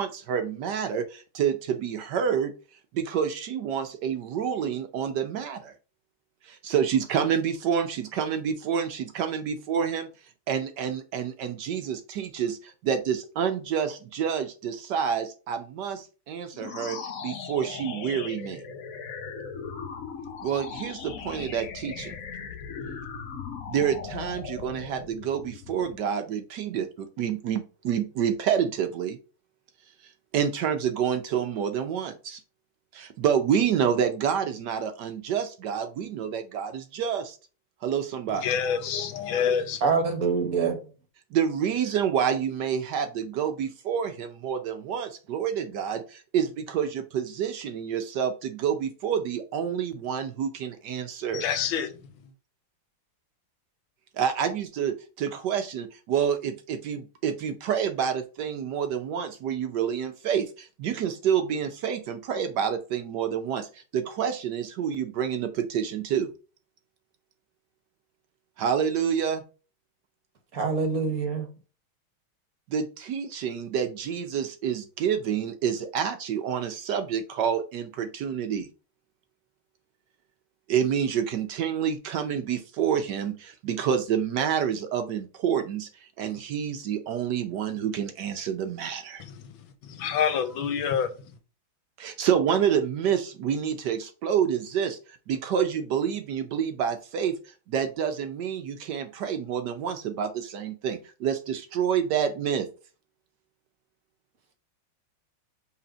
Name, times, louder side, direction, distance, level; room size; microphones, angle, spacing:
voice 1, 0.0-2.5 2.9-5.7 6.4-10.1 10.5-18.6 20.4-22.1 23.7-29.2 30.3-32.4 32.9-37.4 37.8-38.5 41.3-51.5 54.1-66.3 68.6-69.4 72.7-78.7 80.7-89.2 92.0-102.7, right 8 dB, 70° right, 1.1 m, -28 dB
sound 1, 16.5-26.1, left 6 dB, 55° left, 1.0 m, -38 dB
voice 2, 38.4-39.8 51.3-51.9 89.2-89.3 89.8-91.1, left 7 dB, 80° left, 1.6 m, -27 dB
voice 3, 39.8-40.8 70.6-71.4, right 5 dB, 50° right, 1.3 m, -25 dB
5.6 x 3.3 x 5.0 m
omnidirectional pair, 2.2 m